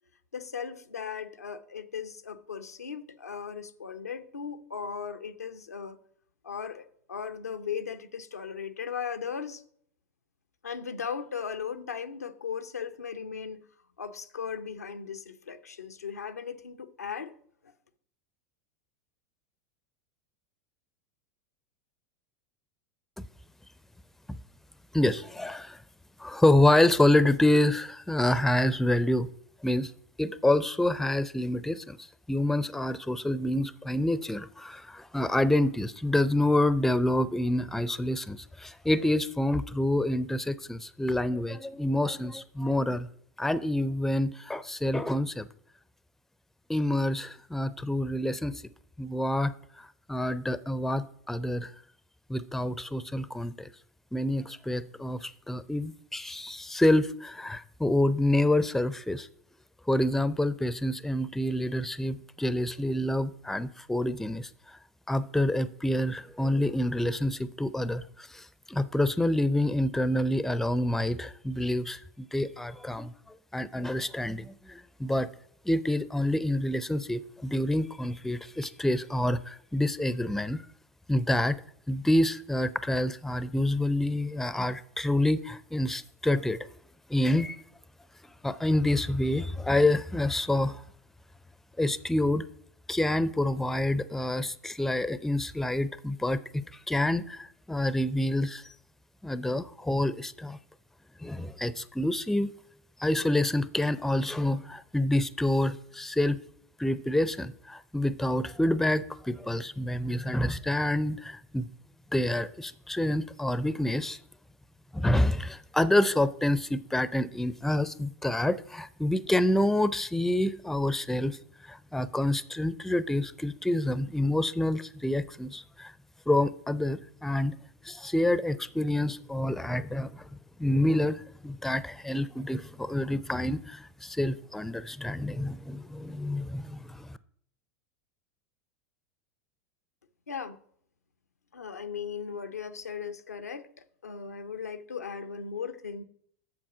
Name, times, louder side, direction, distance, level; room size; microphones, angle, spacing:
voice 1, 0.3-6.0 6.4-9.6 10.6-13.6 14.0-17.3 140.3-140.6 141.5-146.0, left 7 dB, 90° left, 0.5 m, -37 dB
voice 2, 24.9-25.8 26.2-29.3 29.6-29.9 30.2-43.1 43.4-45.5 46.7-48.6 49.0-51.7 52.3-53.7 54.1-59.3 59.9-64.8 65.1-75.3 75.6-80.6 81.1-81.6 81.9-86.7 87.1-87.6 88.4-90.8 91.8-92.5 92.9-98.7 99.2-100.6 101.2-102.5 103.0-106.4 106.8-111.7 112.1-114.2 114.9-125.9 126.3-127.5 127.8-137.2, left 1 dB, 5° left, 0.4 m, -27 dB
7.9 x 7.0 x 4.8 m
hypercardioid pair, 90°, 8 cm